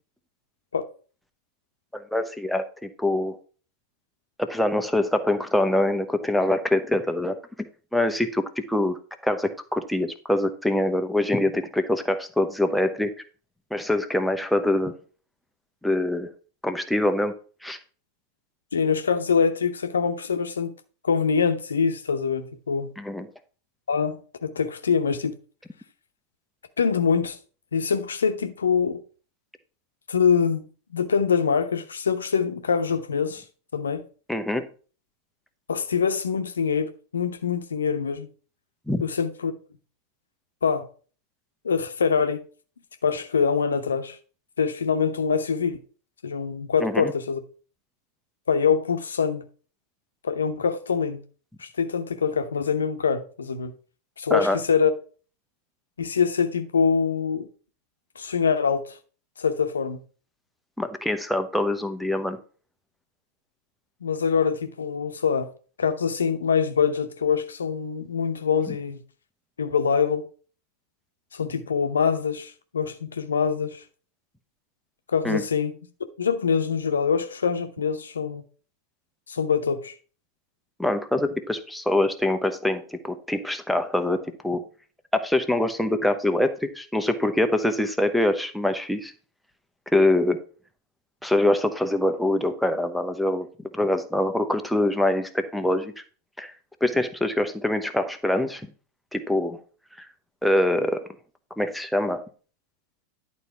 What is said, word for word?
Mas, yeah, tipo, apesar de não saber se dá para importar ou não, ainda continuava a querer ter, tá, tá? Mas e tu, que tipo, que carros é que tu curtias? Por causa que tem agora, hoje em dia tem tipo aqueles carros todos elétricos, mas sabes o que é mais fã de, de combustível mesmo? E os carros elétricos acabam por ser bastante convenientes e isso, estás a ver? Tipo, Uhum. ah, até, até curtia, mas tipo, depende muito. E sempre gostei, tipo, de. Depende das marcas. Sempre gostei de carros japoneses também. Uhum. Pá, se tivesse muito dinheiro, muito, muito dinheiro mesmo, eu sempre, pá, a Ferrari, tipo, acho que há um ano atrás, fez finalmente um S U V, ou seja, um quatro Uhum. portas, estás a ver? Pá, e é o puro sangue. Pá, é um carro tão lindo. Gostei tanto daquele carro, mas é mesmo caro, estás a ver? Por isso eu acho que Aham. isso era. Isso ia ser tipo. Sonhar alto, de certa forma. Mano, quem sabe, talvez um dia, mano. Mas agora, tipo, sei lá, carros assim mais budget que eu acho que são muito bons e, e reliable. São tipo Mazdas, gosto muito dos Mazdas. Carros Hum. assim. Os japoneses no geral, eu acho que os carros japoneses são, são bem tops. Mano, por causa tipo as pessoas têm, parece que têm tipo tipos de carro, estás a ver? Tipo, há pessoas que não gostam de carros elétricos, não sei porquê, para ser sincero, eu acho mais fixe que pessoas gostam de fazer barulho ou caramba, mas eu, eu por acaso não, eu curto dos mais tecnológicos. Depois tem as pessoas que gostam também dos carros grandes, tipo, eh, como é que se chama?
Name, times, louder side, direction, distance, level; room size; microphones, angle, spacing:
voice 1, 1.9-3.4 4.4-7.4 7.9-13.1 13.7-14.9 15.8-16.3 16.6-17.3 17.6-17.8 23.0-23.3 34.3-34.7 38.9-39.0 46.8-47.1 54.3-54.6 60.8-62.4 75.2-75.4 80.8-84.6 85.1-89.1 89.9-90.4 91.2-93.5 93.7-95.9 96.4-96.5 96.8-98.7 99.1-99.6 100.0-100.1 100.4-101.0 101.6-102.2, left 1 dB, ahead, 1.0 m, -24 dB
voice 2, 18.7-20.7 21.0-22.9 23.9-25.4 26.8-27.4 27.7-29.0 30.1-33.4 33.7-34.0 35.7-38.3 39.0-39.5 40.6-40.9 41.6-42.4 43.0-44.2 44.6-45.8 46.2-47.4 48.5-49.5 50.2-51.2 51.6-53.7 54.2-54.9 56.0-57.5 58.1-59.0 59.4-60.0 64.0-65.5 65.8-69.0 69.6-70.3 71.3-73.8 75.1-75.7 76.2-78.4 79.3-79.9, left 6 dB, 70° left, 0.9 m, -24 dB
11.0 x 4.2 x 5.8 m
figure-of-eight pair, 90°, 0 cm